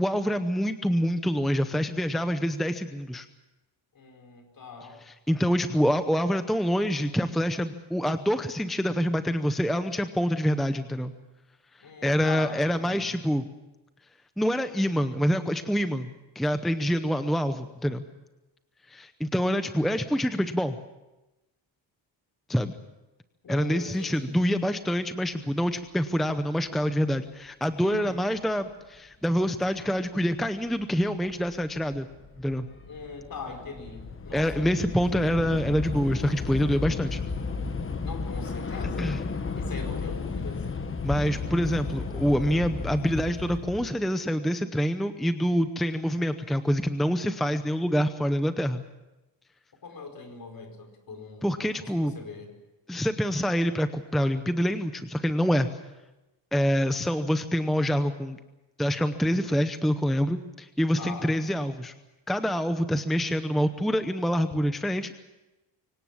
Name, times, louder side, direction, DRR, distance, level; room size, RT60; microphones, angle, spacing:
voice 1, 0.0-3.3 5.1-11.1 12.0-13.5 14.4-16.1 16.3-18.0 18.9-20.8 22.5-22.7 23.5-32.1 32.4-32.7 34.3-37.2 39.0-39.2 41.0-48.8 51.4-52.1 52.9-55.7 56.5-58.4 58.8-61.9 62.3-65.1, equal, ahead, 9 dB, 0.7 m, -26 dB
voice 2, 3.9-5.0 11.8-13.1 23.4-24.4 27.8-28.3 32.9-34.7 38.0-39.2 39.6-40.7 49.8-52.5 61.0-61.4, left 4 dB, 50° left, 4 dB, 4.8 m, -41 dB
Train / Subway metro underground, 30.8-31.0 31.3-43.9, left 4 dB, 30° left, 1.3 m, -34 dB
25.0 x 17.5 x 7.4 m, 1.0 s
cardioid pair, 130°, 44 cm